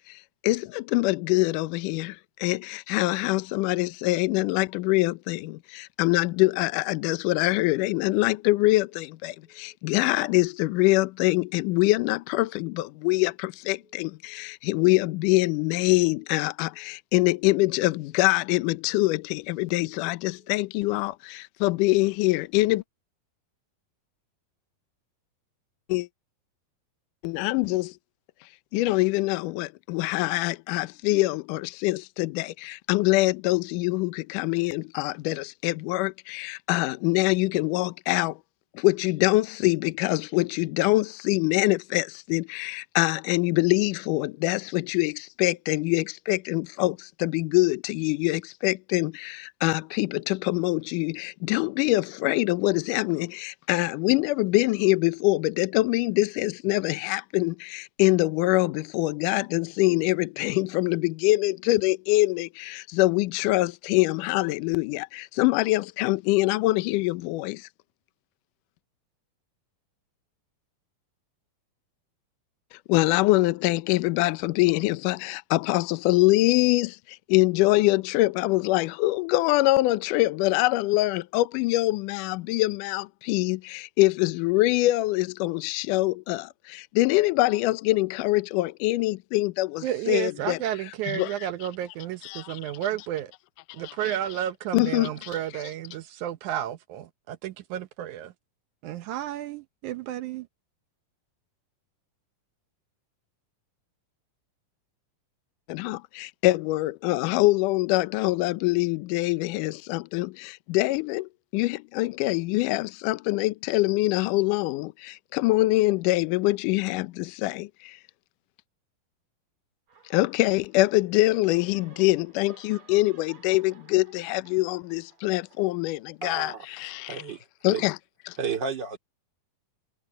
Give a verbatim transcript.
It's nothing but good over here. And how how somebody say ain't nothing like the real thing. I'm not do. I, I, that's what I heard. Ain't nothing like the real thing, baby. God is the real thing, and we are not perfect, but we are perfecting. We are being made uh, uh, in the image of God in maturity every day. So I just thank you all for being here. Anybody, and I'm just. You don't even know what how I, I feel or sense today. I'm glad those of you who could come in uh, that are at work, uh, now you can walk out what you don't see, because what you don't see manifested uh, and you believe for it, that's what you expect. And you're expecting folks to be good to you. You're expecting uh, people to promote you. Don't be afraid of what is happening. Uh, we never been here before, but that don't mean this has never happened in the world before. God done seen everything from the beginning to the ending. So we trust him. Hallelujah. Somebody else come in. I want to hear your voice. Well, I want to thank everybody for being here. For Apostle Felice, enjoy your trip. I was like, who going on a trip? But I done learned, open your mouth, be a mouthpiece. If it's real, it's going to show up. Did anybody else get encouraged or anything that was Ye- Yes, said I that? got encouraged. I got to go back and listen because I'm at work, but the prayer, I love coming in on prayer day. It's so powerful. I thank you for the prayer. And hi, everybody. At home, at work. Uh, hold on, Doctor Hold. I believe David has something. David, you ha- okay? You have something. They telling me to hold on. Come on in, David. What you have to say? Okay, evidently he didn't. Thank you anyway, David. Good to have you on this platform, man of God. Uh, hey, hey, Okay. hey, how y'all?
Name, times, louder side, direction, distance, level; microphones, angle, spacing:
voice 1, 0.1-22.8 25.9-26.1 27.2-27.9 28.7-38.4 38.7-67.7 72.9-90.6 91.1-91.3 92.2-92.6 94.1-94.2 94.7-95.3 105.7-118.0 120.1-127.2 127.6-128.0 128.3-128.4, left 19 dB, 75° left, 2.1 m, -24 dB
Telephone, 9.5-9.8 10.1-10.4 10.7-11.0 11.3-11.6 11.9-12.2 12.5-12.8 13.1-13.4 13.7-14.0 14.3-14.6 14.9-15.2 15.5-15.8 16.1-16.4 16.7-17.0 17.3-17.6 17.9-18.2 18.5-18.8 19.1-19.4 19.7-20.0 20.3-20.6, left 2 dB, 15° right, 5.3 m, -62 dB
voice 2, 89.8-93.3 93.7-98.3 98.8-100.5, right 11 dB, 75° right, 1.9 m, -32 dB
sound 1, 119.9-121.0 121.3-126.3, right 5 dB, 50° right, 5.4 m, -56 dB
voice 3, 126.2-126.7 127.0-127.8 128.4-129.0, right 6 dB, 35° right, 2.7 m, -32 dB
omnidirectional pair, 4.1 m